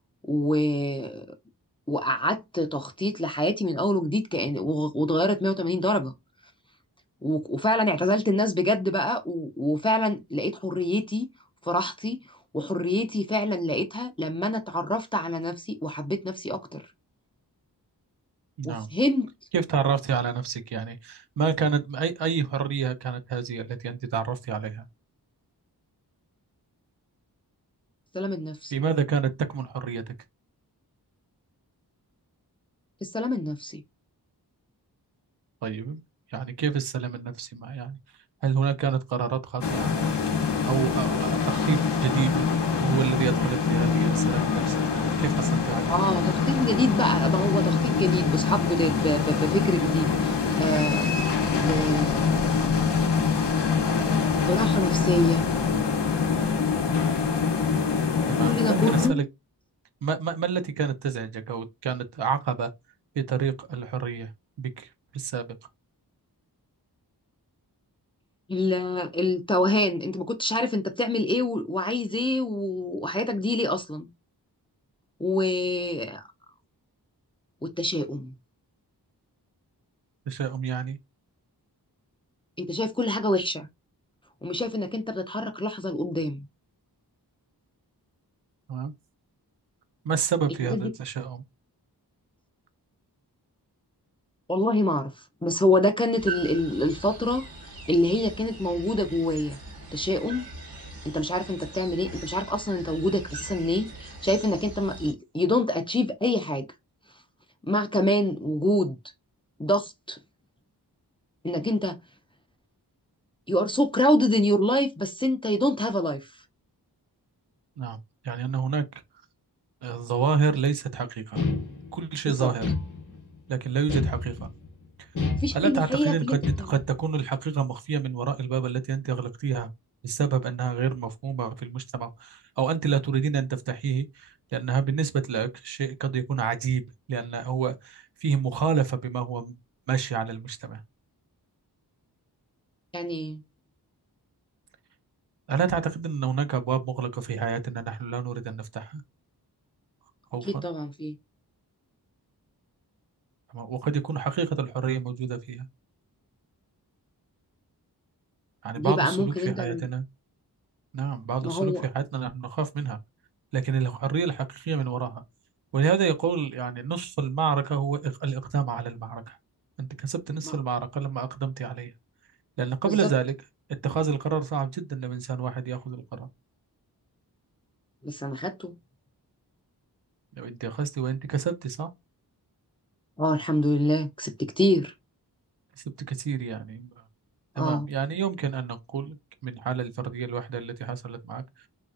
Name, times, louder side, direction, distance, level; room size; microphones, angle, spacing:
voice 1, 0.3-1.3 1.9-6.1 7.2-11.3 11.6-12.2 12.5-16.8 18.6-19.3 28.1-28.7 33.0-33.8 45.9-52.5 54.4-55.4 58.4-59.2 68.5-74.1 75.2-76.2 77.6-78.3 82.6-83.7 84.4-86.4 90.7-90.9 94.5-95.1 95.4-97.5 97.9-99.6 99.9-100.5 101.0-106.7 107.7-109.0 109.6-110.2 111.4-112.0 113.5-116.2 122.4-122.5 125.3-126.4 142.9-143.4 150.4-151.1 158.8-159.9 161.4-161.8 170.5-170.6 172.9-173.1 178.0-178.7 183.2-184.9 187.6-187.9, left 1 dB, 15° left, 0.3 m, -26 dB
voice 2, 18.6-18.9 19.5-24.9 28.7-30.1 35.6-36.0 36.3-38.0 38.4-40.1 40.7-46.0 58.3-59.3 60.0-62.7 63.2-64.3 64.6-64.9 65.1-65.5 80.3-81.0 88.7-88.9 90.0-91.4 117.8-118.0 118.2-118.9 119.8-121.5 121.9-122.6 123.5-124.4 125.5-129.7 130.0-136.8 137.1-139.5 139.9-140.8 145.5-149.0 150.3-150.7 153.5-155.7 158.6-159.3 159.6-160.0 160.9-163.0 163.5-165.2 165.7-169.4 169.8-171.9 172.6-173.3 173.8-176.3 180.4-181.9 186.1-186.9 187.6-191.4, right 6 dB, 80° right, 0.5 m, -28 dB
sound 1, 39.6-59.1, left 5 dB, 85° left, 0.6 m, -24 dB
sound 2, 96.2-105.1, right 3 dB, 60° right, 1.1 m, -41 dB
sound 3, 121.4-122.1 122.6-123.4 123.9-124.7 125.1-126.0 126.4-127.0, left 3 dB, 50° left, 0.7 m, -29 dB
3.2 x 2.5 x 2.3 m
wide cardioid pair, 80°, 40 cm